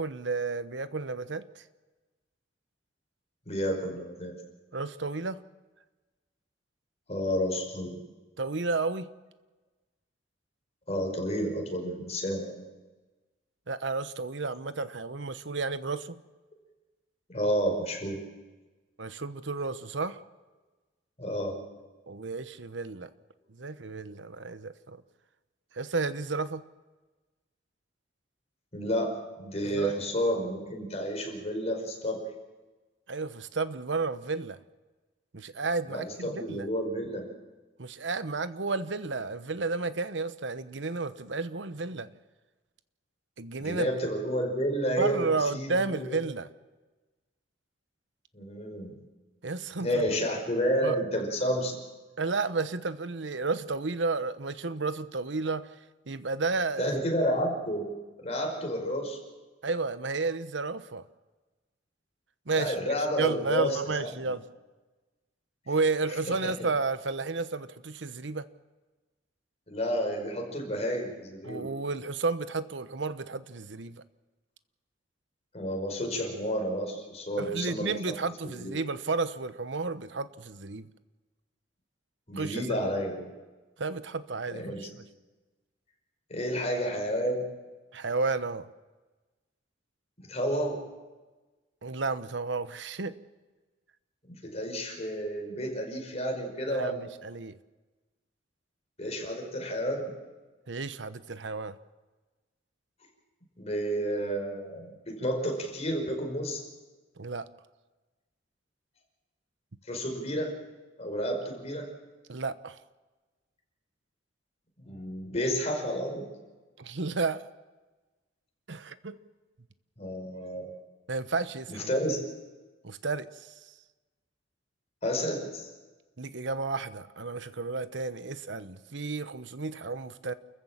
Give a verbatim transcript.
بياكل بياكل نباتات. بياكل نباتات. راسه طويلة. اه راسه طويل. طويلة أوي. اه طويل أطول من الإنسان. لا راسه طويلة عامة، حيوان مشهور يعني براسه. اه مشهور. مشهور بطول راسه صح؟ اه. وبيعيش في فيلا. ازاي في فيلا؟ أنا عايز أفهم. يا اسطى هي دي الزرافة؟ لا دي الزرافة حصان، ممكن تعيشه في فيلا في اسطبل. أيوة في اسطبل بره في فيلا، مش قاعد لا معاك في اسطبل اللي الفيلا. جوه الفيلا. مش قاعد معاك جوه الفيلا، الفيلا ده مكان يا اسطى، يعني الجنينة ما بتبقاش جوه الفيلا، اللي الجنينة هي بتبقى بتبقى جوه الفيلا هي اللي بره بتسيب قدام جوه. الفيلا. مم. يا اسطى انت ماشي احتمال انت ب- بتصمص. لا بس انت بتقول لي راسه طويلة، مشهور براسه الطويلة، يبقى ده. لا دي كده رقبته، رقبته بالراس. ايوه ما هي دي الزرافة. لا ماشي ماشي الرقبة يلا يلا بالراس يا ماشي صاحبي. يلا. والحصان يا اسطى الفلاحين يا اسطى ما بتحطوش في الزريبة. لا بيحطوا البهايم في الزريبة. والحصان بيتحط والحمار بيتحط في الزريبة. هو ما اقصدش حمار، انا اقصد حصان، الحصان ما الاتنين بيتحطش بيتحطوا في في الزريبة. الزريبة، الفرس والحمار بيتحطوا في الزريبة. خش يا جديدة صاحبي. عليا دي. لا بيتحطوا عادي، خش يا ماشي. باشا. ايه الحاجة حيوان حيوان اهو. بتهوهو؟ لا ما بتهوهوش. بتعيش في البيت أليف يعني وكده لا ولا مش أليف. بيعيش في حديقة الحيوان؟ بيعيش في حديقة الحيوان. بي... بيتنطط كتير وبياكل موز؟ لا. راسه كبيرة أو رقبته كبيرة؟ لا. مم، بيزحف على الأرض؟ لا آه، ما ينفعش يزحف. مفترس؟ مفترس. أسد؟ ليك إجابة واحدة، أنا مش هكررها تاني، اسأل في خمسمية حيوان مفترس.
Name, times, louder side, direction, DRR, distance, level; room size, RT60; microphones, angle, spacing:
voice 1, 0.0-1.6 4.7-5.4 8.4-9.1 13.7-16.2 19.0-20.2 22.1-23.1 23.5-25.0 25.7-26.6 29.7-29.9 33.1-34.6 35.3-36.7 37.8-42.1 43.4-43.9 45.0-46.5 49.4-50.0 50.8-50.9 52.2-55.8 56.1-56.9 59.6-61.0 62.5-64.4 65.7-68.5 71.4-74.0 77.4-80.9 82.3-82.7 83.8-84.9 87.9-88.7 91.8-93.2 96.7-97.6 100.7-101.8 107.2-107.5 112.3-112.8 116.8-117.5 118.7-119.2 121.1-121.9 122.8-123.7 126.2-130.3, right 3 dB, 70° right, 14 dB, 1.0 m, -32 dB
voice 2, 3.5-4.4 7.1-8.0 10.9-12.6 17.3-18.2 21.2-21.6 28.7-32.3 35.9-37.3 43.6-46.2 48.3-49.0 49.8-51.8 56.8-57.9 58.2-59.2 62.6-64.1 66.4-66.5 69.7-71.7 75.5-77.9 78.4-78.8 82.3-83.3 84.5-84.9 86.3-87.5 90.3-90.8 94.4-97.1 99.0-100.1 103.6-106.6 109.9-110.5 111.0-111.9 114.8-116.3 120.0-120.7 121.7-122.2 125.0-125.7, equal, 35° left, 1 dB, 5.2 m, -31 dB
29.0 x 14.5 x 7.4 m, 1.2 s
head